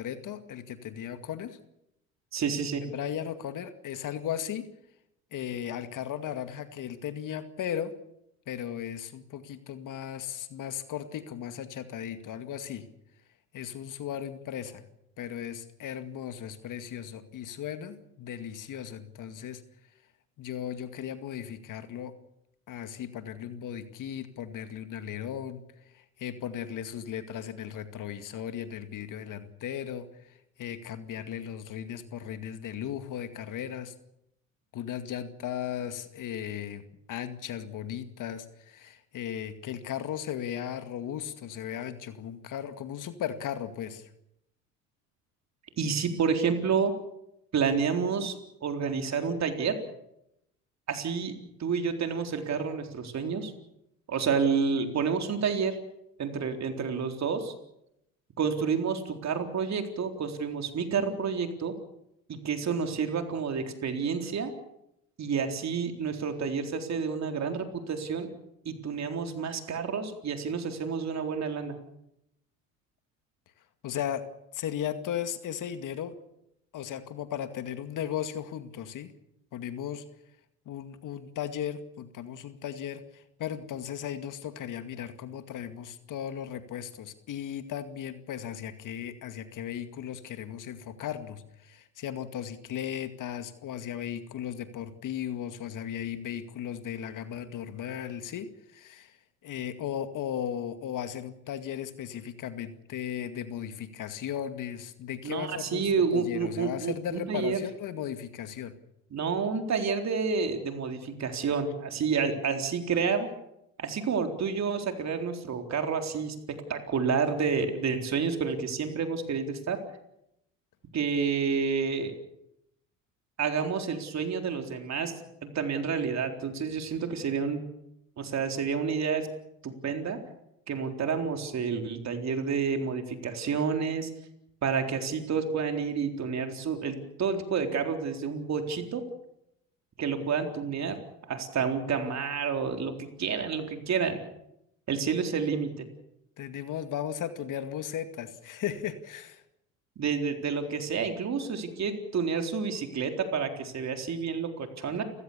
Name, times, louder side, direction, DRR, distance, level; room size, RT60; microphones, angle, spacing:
voice 1, 0.0-1.6 2.8-4.7 5.3-7.9 8.5-12.9 13.5-14.8 15.2-19.6 20.4-22.1 22.7-25.6 26.2-33.9 34.7-36.8 37.1-44.1 73.8-74.2 74.5-76.2 76.7-79.1 79.5-80.0 80.7-99.2 99.4-108.8 146.4-149.4, left 9 dB, 50° left, 10 dB, 2.2 m, -36 dB
voice 2, 2.3-2.8 45.8-46.9 47.5-49.8 50.9-51.3 51.6-53.5 54.1-55.8 56.2-57.5 58.4-61.7 62.3-64.5 65.2-68.3 68.7-71.8 105.2-107.6 109.1-113.3 113.8-116.4 116.7-119.8 120.9-122.2 123.4-125.1 125.4-127.6 128.2-129.3 129.6-130.2 130.7-134.1 134.6-139.0 140.0-141.0 141.3-144.2 144.9-145.7 150.0-155.0, right 6 dB, 45° right, 5 dB, 4.0 m, -29 dB
30.0 x 16.5 x 7.0 m, 0.81 s
hypercardioid pair, 70°, 39 cm